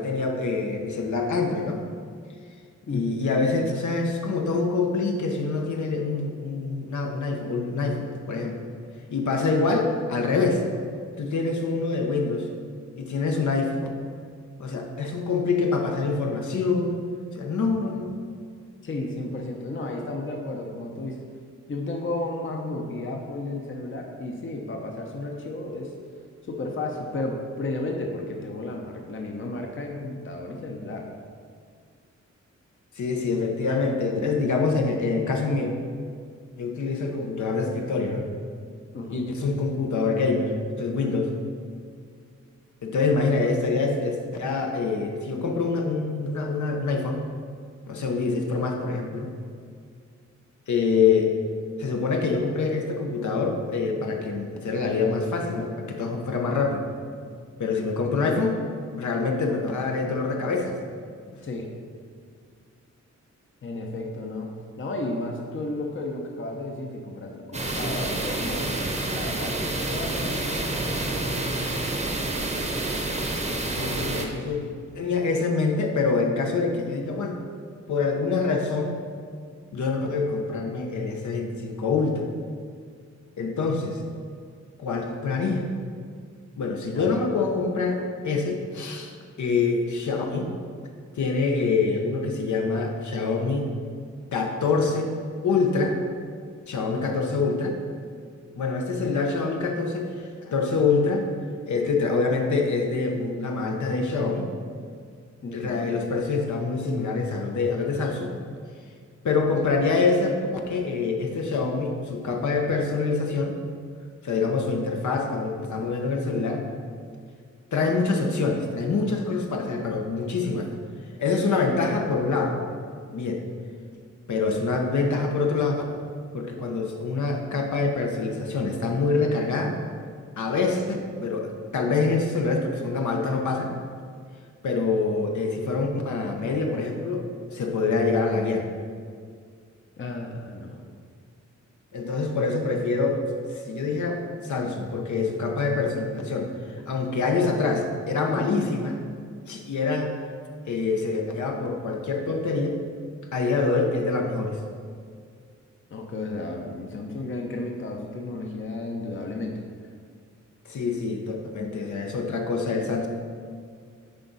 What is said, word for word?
tenía eh, mi celular Android, ¿no? Y, y a veces, o sea, es como todo un complique si uno tiene un, una, un, iPhone, un iPhone, por ejemplo. Y pasa igual al revés. Tú tienes uno de Windows y tienes un iPhone. O sea, es un complique para pasar información. O sea, no, no, no. Sí, cien por ciento. No, ahí estamos de acuerdo, como tú dices. Yo tengo un MacBook y Apple en el celular y sí, para pasarse un archivo es súper fácil, pero previamente porque tengo la, la misma marca en computador y celular. Sí, sí, efectivamente. Entonces, digamos, en el, en el caso mío, yo utilizo el computador de escritorio, ¿no? Uh-huh. Y es un computador gamer, entonces Windows. Entonces, imagínate, estaría, estaría, eh, si yo compro una, una, una, un iPhone, no sé, un dieciséis Pro Max, por ejemplo, eh, se supone que yo compré este computador eh, para que hacer la vida más fácil, ¿no? Para que todo fuera más rápido. Pero si me compro un iPhone, realmente me va a dar el dolor de cabeza. Sí. En efecto, ¿no? No, y más tú lo que, lo que acabas de decir, que compraste un tenía eso en mente, pero en caso de que yo diga, bueno, por alguna razón, yo no tengo que comprarme el S veinticinco Ultra. Entonces, ¿cuál compraría? Bueno, si yo no me puedo comprar ese, eh, Xiaomi tiene eh, uno que se llama Xiaomi catorce Ultra. Xiaomi catorce Ultra. Bueno, este celular Xiaomi catorce, catorce Ultra, este obviamente es de gama alta de Xiaomi. Los precios están muy similares a los de, a los de Samsung. Pero compraría ese porque eh, este Xiaomi, su capa de personalización, o sea, digamos su interfaz cuando estamos viendo en el celular, trae muchas opciones, trae muchas cosas para hacer, pero muchísimas. Esa es una ventaja por un lado, bien, pero es una ventaja por otro lado, porque cuando una capa de personalización está muy recargada, a veces, pero tal vez en esos celulares porque son gama alta no pasa, pero eh, si fuera una media, por ejemplo, se podría llegar a la guerra. Ah, no. Entonces por eso prefiero, si yo dijera Samsung, porque su capa de personalización, aunque años atrás era malísima y era Eh, se descargaba por cualquier tontería, a día de hoy es de las mejores. Ok, o sea, Samsung ha incrementado su tecnología indudablemente. Sí, sí, totalmente, o sea, es otra cosa del Samsung.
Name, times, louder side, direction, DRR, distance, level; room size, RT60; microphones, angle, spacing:
voice 1, 0.0-1.8 2.9-8.7 9.1-10.6 11.2-12.5 13.0-13.9 14.6-17.0 17.3-18.2 20.9-21.1 33.0-35.8 36.5-38.3 39.1-41.3 42.8-47.2 47.9-49.3 50.7-51.3 51.8-56.8 57.6-58.6 58.9-60.8 61.3-61.4 73.8-77.4 77.9-79.0 79.7-82.3 83.4-84.0 84.8-85.7 86.6-90.5 91.1-93.7 94.3-95.2 95.4-96.0 96.7-97.8 98.6-101.3 101.7-104.5 105.5-108.3 109.2-110.4 110.7-113.6 114.2-116.7 117.7-120.7 121.2-122.6 123.1-123.4 124.3-125.8 126.3-129.8 130.4-130.9 131.2-133.7 134.6-138.7 141.9-143.2 143.5-149.0 149.5-150.1 150.7-152.8 153.3-154.6 160.6-163.1, left 4 dB, 75° left, 2 dB, 1.0 m, -25 dB
voice 2, 2.9-3.2 17.6-17.8 18.8-21.2 21.7-25.9 26.4-31.1 38.9-39.2 57.7-57.9 61.4-61.7 63.6-71.7 86.9-87.1 105.4-105.9 140.0-140.8 155.9-159.6, left 2 dB, 40° left, 1 dB, 0.8 m, -33 dB
sound 1, 67.5-74.3, right 2 dB, 25° right, 0.8 m, -28 dB
10.5 x 4.6 x 4.1 m, 2.1 s
wide cardioid pair, 150°, 30 cm